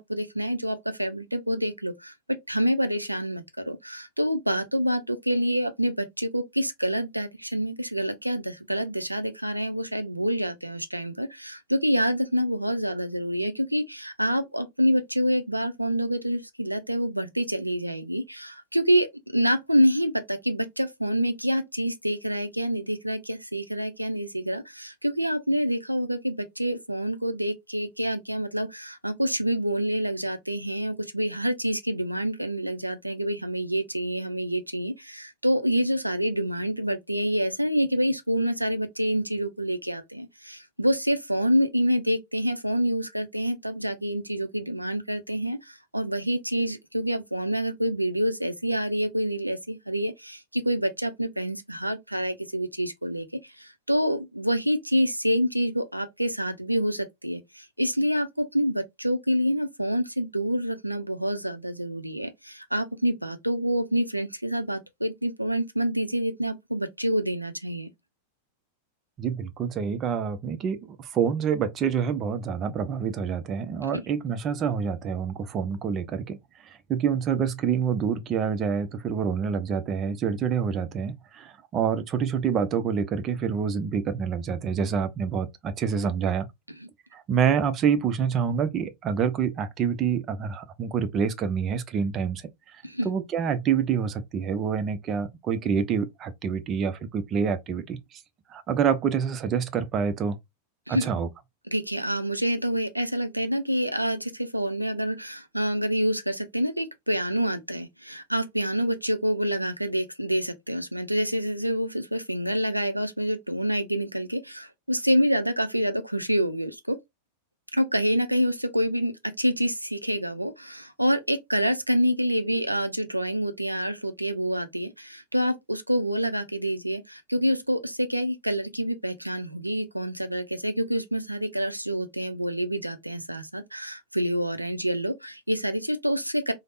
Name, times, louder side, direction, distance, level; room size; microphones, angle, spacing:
voice 1, 0.0-53.3 53.6-67.9 73.9-74.0 92.8-93.1 100.9-101.1 101.7-117.0 117.7-136.5, equal, 90° right, 0.4 m, -27 dB
voice 2, 69.2-76.4 76.6-86.5 87.1-92.4 93.0-98.2 98.5-100.4 100.9-101.3, right 7 dB, 30° right, 0.5 m, -27 dB
3.3 x 2.0 x 2.5 m
figure-of-eight pair, 90°, 0 cm